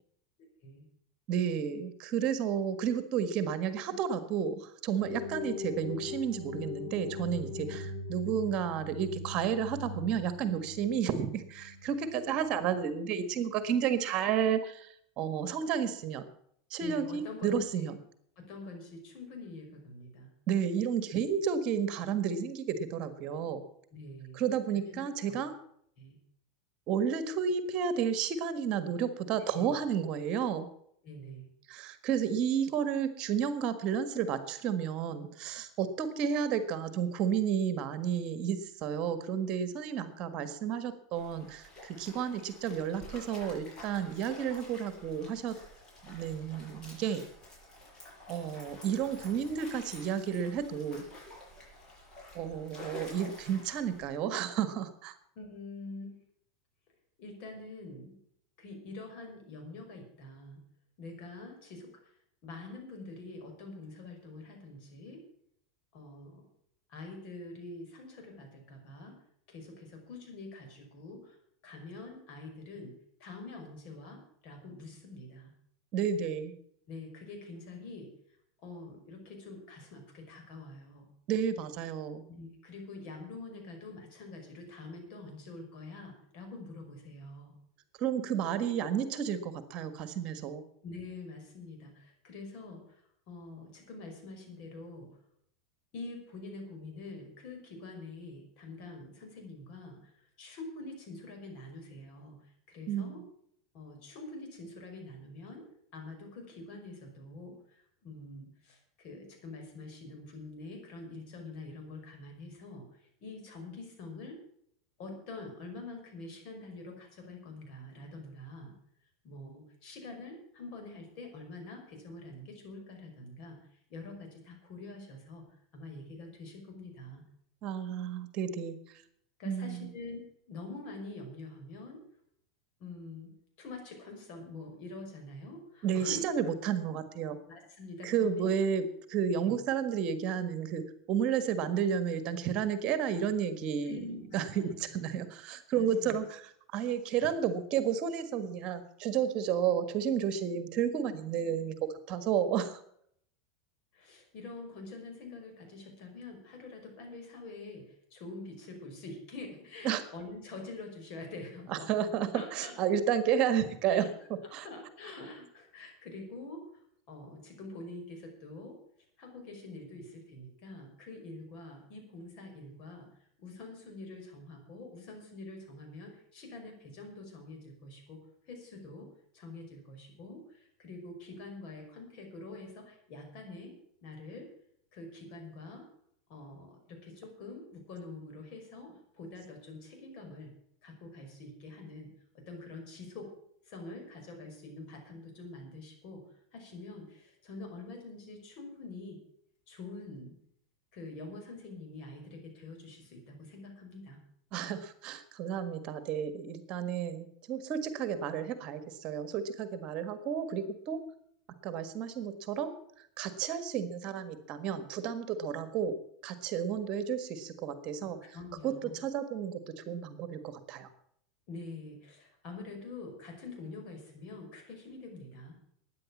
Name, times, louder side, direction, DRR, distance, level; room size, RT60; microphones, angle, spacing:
voice 1, 1.3-7.8 8.1-16.2 16.7-18.0 20.5-23.6 24.4-25.5 26.9-30.7 31.7-45.6 46.0-47.2 48.3-51.0 52.3-55.1 75.9-76.5 81.3-82.2 88.0-90.6 102.9-103.2 127.6-128.8 129.4-129.8 135.8-137.4 138.0-140.8 141.1-144.0 144.3-146.4 146.7-151.7 152.1-152.8 159.8-160.0 161.7-164.7 204.5-211.0 211.6-212.7 213.2-216.0 216.2-218.2 218.6-220.9, right 8 dB, 45° right, 11 dB, 1.6 m, -32 dB
sound 1, 5.0-12.9, left 4 dB, 5° left, 6.1 m, -41 dB
voice 2, 16.8-17.8 18.4-20.3 23.9-24.4 24.9-25.4 26.0-26.2 29.4-29.7 31.0-31.5 55.4-56.1 57.2-58.1 58.6-60.6 61.0-61.9 62.4-65.2 65.9-66.5 66.9-69.2 69.5-71.4 71.6-72.9 73.2-75.5 76.9-78.1 78.6-81.1 82.3-87.5 88.6-88.8 90.8-95.1 95.9-103.2 103.7-105.6 105.9-114.4 115.0-118.8 119.2-123.6 123.9-125.4 125.7-127.2 129.4-130.2 130.5-132.0 132.8-133.3 133.6-136.5 136.8-137.0 137.5-138.5 139.4-139.6 143.8-144.8 145.2-145.3 145.7-146.2 153.9-162.1 162.3-162.7 163.9-164.1 164.4-166.6 167.1-168.8 169.2-173.1 173.4-178.2 178.5-179.1 179.3-183.7 184.0-184.5 184.9-185.8 186.3-190.5 190.8-193.3 193.6-199.2 199.7-200.4 200.9-204.2 218.3-219.0 221.5-225.6, left 2 dB, 55° left, 3 dB, 5.8 m, -46 dB
Stream, 41.1-54.2, left 1 dB, 30° left, 7.0 m, -50 dB
12.5 x 9.8 x 7.3 m, 0.68 s
supercardioid pair, 125°, 2 cm